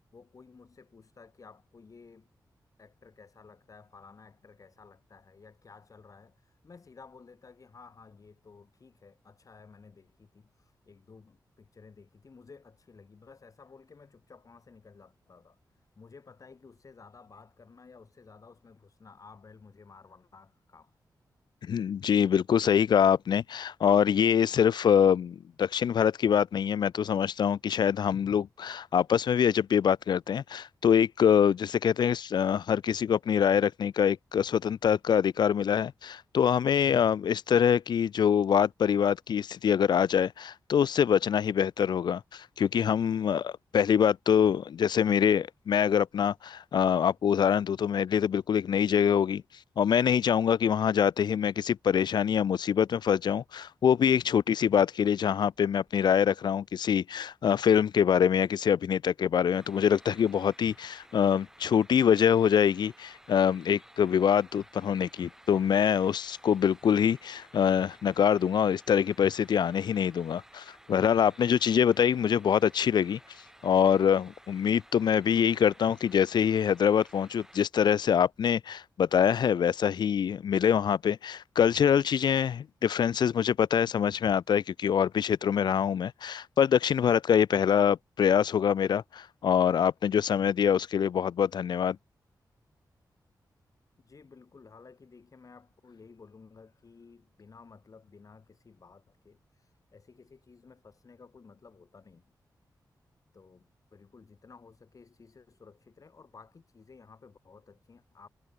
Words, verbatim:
वो कोई मुझसे पूछता कि आपको ये एक्टर कैसा लगता है, फलाना एक्टर कैसा लगता है या क्या चल रहा है, मैं सीधा बोल देता कि हाँ हाँ ये तो ठीक है, अच्छा है, मैंने देखी थी, एक दो पिक्चरें देखी थी, मुझे अच्छी लगी, बस ऐसा बोल के मैं चुपचाप वहाँ से निकल जाता था। मुझे पता है कि उससे ज़्यादा बात करना या उससे ज़्यादा उसमें घुसना आ बैल मुझे मार वाला काम। जी, बिल्कुल सही कहा आपने। और ये सिर्फ अ, दक्षिण भारत की बात नहीं है, मैं तो समझता हूँ कि शायद हम लोग आपस में भी जब ये बात करते हैं तो एक अ, जैसे कहते हैं अ, हर किसी को अपनी राय रखने का एक स्वतंत्रता का अधिकार मिला है। तो हमें अ, इस तरह की जो वाद परिवाद की स्थिति अगर आ जाए तो उससे बचना ही बेहतर होगा। क्योंकि हम अ, पहली बात तो जैसे मेरे मैं अगर अपना अ, आपको उदाहरण दूं तो मेरे लिए तो बिल्कुल एक नई जगह होगी, और मैं नहीं चाहूंगा कि वहां जाते ही मैं किसी परेशानी या मुसीबत में फंस जाऊं, वो भी एक छोटी सी बात के लिए जहां पे मैं अपनी राय रख रहा हूँ किसी अ, फिल्म के बारे में या किसी अभिनेता के बारे में। तो मुझे लगता है कि बहुत ही अ, छोटी वजह हो जाएगी अ, एक विवाद उत्पन्न होने की, तो मैं उसको बिल्कुल ही अ, नकार दूंगा और इस तरह की परिस्थिति आने ही नहीं दूंगा। बहरहाल आपने जो चीज़ें बताई मुझे बहुत अच्छी लगी। और उम्मीद तो मैं भी यही करता हूँ कि जैसे ही हैदराबाद पहुंचूं जिस तरह से आपने बताया है वैसा ही मिले वहाँ पे। कल्चरल चीज़ें डिफरेंसेस मुझे पता है, समझ में आता है क्योंकि और भी क्षेत्रों में रहा हूँ मैं। पर दक्षिण भारत का ये पहला प्रयास होगा मेरा, और आपने जो समय दिया उसके लिए बहुत बहुत धन्यवाद। जी बिल्कुल, हालांकि देखिए मैं आपको यही बोलूँगा कि बिना मतलब बिना किसी बात के ऐसी किसी चीज़ में फंसने का कोई मतलब होता नहीं। तो बिल्कुल जितना हो सके इस चीज़ से सुरक्षित रहें, और बाकी चीज़ें यहाँ पे बहुत अच्छी हैं। आप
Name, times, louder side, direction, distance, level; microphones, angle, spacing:
voice 1, 0.1-2.3 2.8-15.6 16.0-21.0 94.0-102.2 103.3-108.3, left 4 dB, 50° left, 7.0 m, -54 dB
voice 2, 21.6-49.4 49.8-73.2 73.6-92.0, left 8 dB, 75° left, 0.5 m, -25 dB
sound 1, 59.5-77.7, right 1 dB, 5° right, 4.4 m, -56 dB
wide cardioid pair, 100°, 7 cm